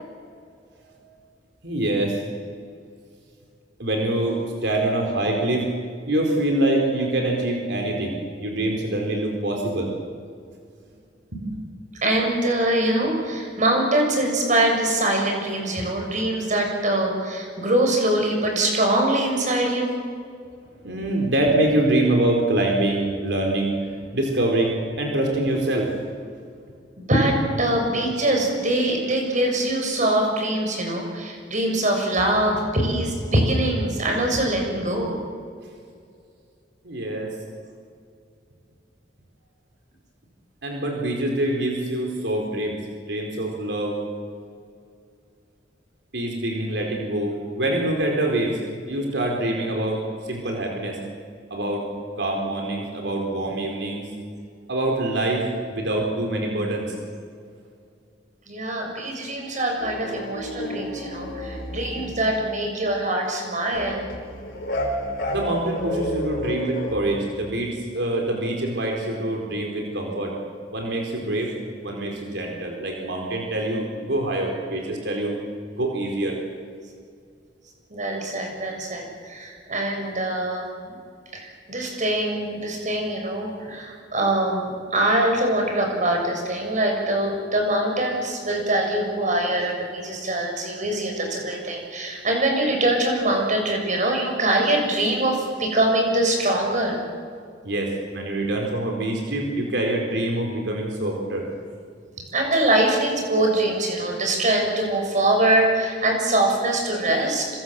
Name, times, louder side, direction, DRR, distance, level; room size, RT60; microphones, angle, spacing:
voice 1, 1.6-2.2 3.8-5.7 6.1-8.1 8.4-9.9 11.3-11.6 20.8-26.2 27.8-28.0 36.8-37.3 40.6-42.8 43.1-44.0 46.1-48.6 48.9-50.0 50.3-51.0 51.5-51.9 52.2-54.1 54.7-56.9 65.3-70.4 70.7-71.5 71.8-75.4 75.7-76.4 97.6-101.5, right 1 dB, 65° right, 1 dB, 4.4 m, -25 dB
voice 2, 12.0-20.0 27.0-35.2 58.5-64.0 77.9-81.0 81.3-97.0 102.3-107.5, right 1 dB, 45° right, 2 dB, 6.9 m, -23 dB
sound 1, 59.8-62.3 63.7-66.9, left 1 dB, 55° left, 6.4 m, -30 dB
26.5 x 26.5 x 7.8 m, 2.3 s
head